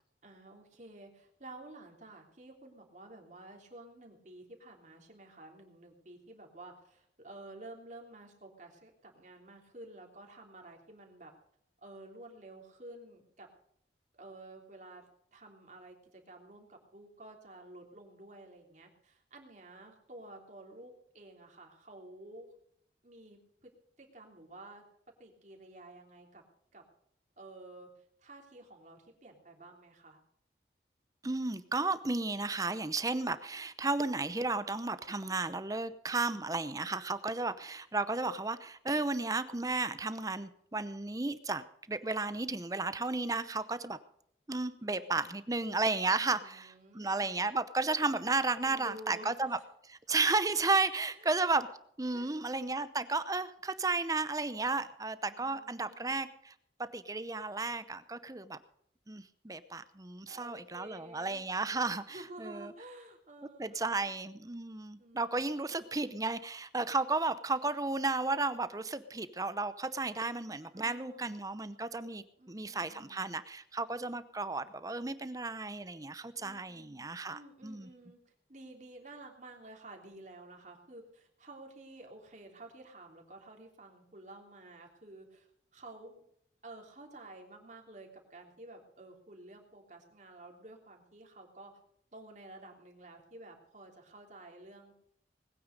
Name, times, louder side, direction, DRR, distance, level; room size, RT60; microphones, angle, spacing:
voice 1, 0.2-11.3 11.8-13.5 14.1-15.0 15.3-22.5 23.0-23.7 24.0-24.8 25.2-26.4 26.7-26.8 27.4-30.2 44.8-45.2 46.3-47.3 48.6-49.4 51.2-51.3 52.1-52.4 55.3-56.1 60.3-61.4 61.7-61.9 62.1-64.1 65.0-65.7 70.7-71.4 72.4-73.3 76.3-86.2 86.6-91.7 92.1-94.9, right 2 dB, 45° right, 2 dB, 3.2 m, -52 dB
voice 2, 31.2-44.0 44.5-49.6 49.8-51.7 52.0-56.5 56.9-58.6 59.1-62.7 63.6-77.9, right 3 dB, 20° right, 13 dB, 0.7 m, -33 dB
20.5 x 9.4 x 5.2 m, 0.71 s
head